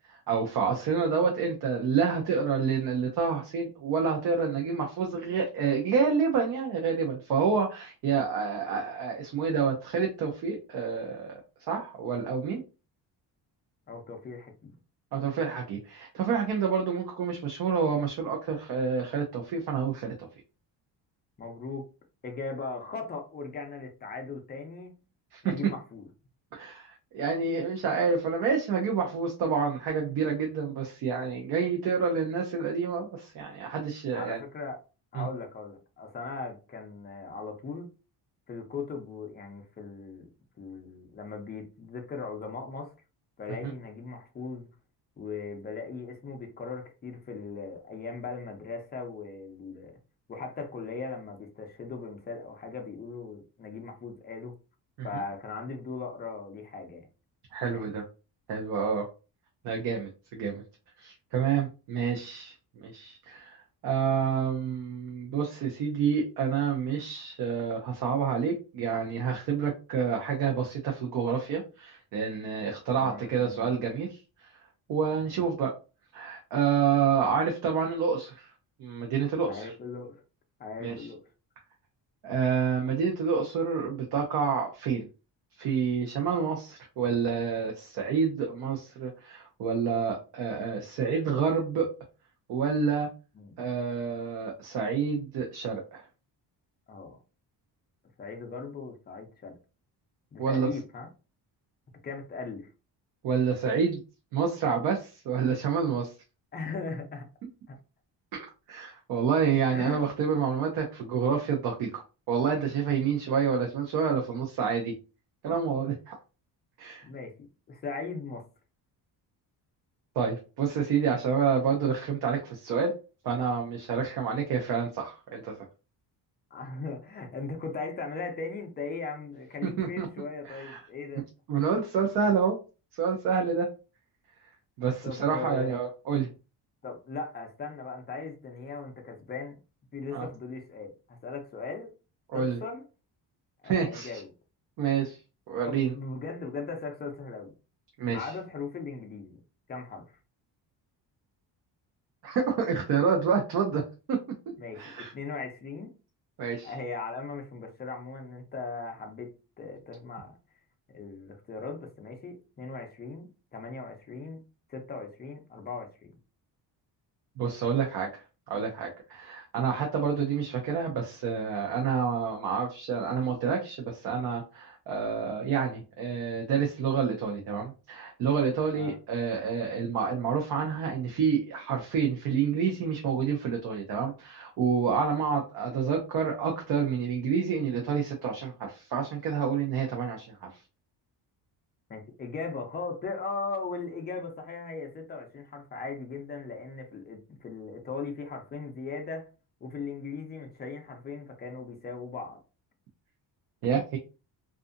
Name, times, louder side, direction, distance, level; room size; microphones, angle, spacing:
voice 1, 0.1-11.4 11.7-12.6 15.1-20.1 25.3-25.5 26.5-34.4 35.1-35.3 43.6-43.7 55.0-55.1 57.5-58.0 58.5-59.1 59.6-60.6 61.0-63.6 63.8-74.5 74.9-75.7 76.1-78.5 78.8-79.7 80.8-81.1 82.2-85.0 85.6-91.9 92.5-93.1 93.6-96.0 100.4-100.7 103.2-104.0 104.3-106.1 108.3-114.9 115.4-116.2 116.8-117.0 120.2-122.9 123.2-125.6 129.6-130.1 130.5-130.8 131.5-132.6 132.9-133.7 134.8-136.3 140.1-140.3 142.3-142.6 143.6-144.2 144.8-145.2 145.5-145.9 148.0-148.3 152.2-153.8 154.1-154.2 154.8-155.1 156.4-156.7 167.4-168.1 168.5-190.3 203.6-204.0, right 6 dB, 60° right, 0.6 m, -28 dB
voice 2, 13.9-14.7 21.4-21.8 22.2-25.0 25.4-26.1 34.1-34.8 35.1-37.9 38.5-40.3 40.6-42.9 43.4-44.7 45.2-50.0 50.3-54.6 55.0-57.1 57.7-57.9 62.0-62.1 72.9-73.8 75.2-75.4 79.4-80.2 80.6-81.2 93.4-93.6 96.9-97.2 98.2-99.6 100.3-101.1 102.0-102.7 106.5-107.3 107.7-107.8 109.7-110.0 113.0-113.1 117.0-117.3 117.7-118.4 126.5-131.3 135.0-135.7 136.8-139.6 139.9-141.9 142.3-142.9 143.6-144.3 145.7-147.5 148.1-149.4 149.7-150.2 154.6-155.9 156.6-159.3 159.6-160.4 160.9-164.4 164.7-166.1 178.7-179.0 191.9-199.3 199.6-202.4, left 4 dB, 25° left, 0.4 m, -38 dB
2.6 x 2.4 x 2.4 m
cardioid pair, 175°, 43 cm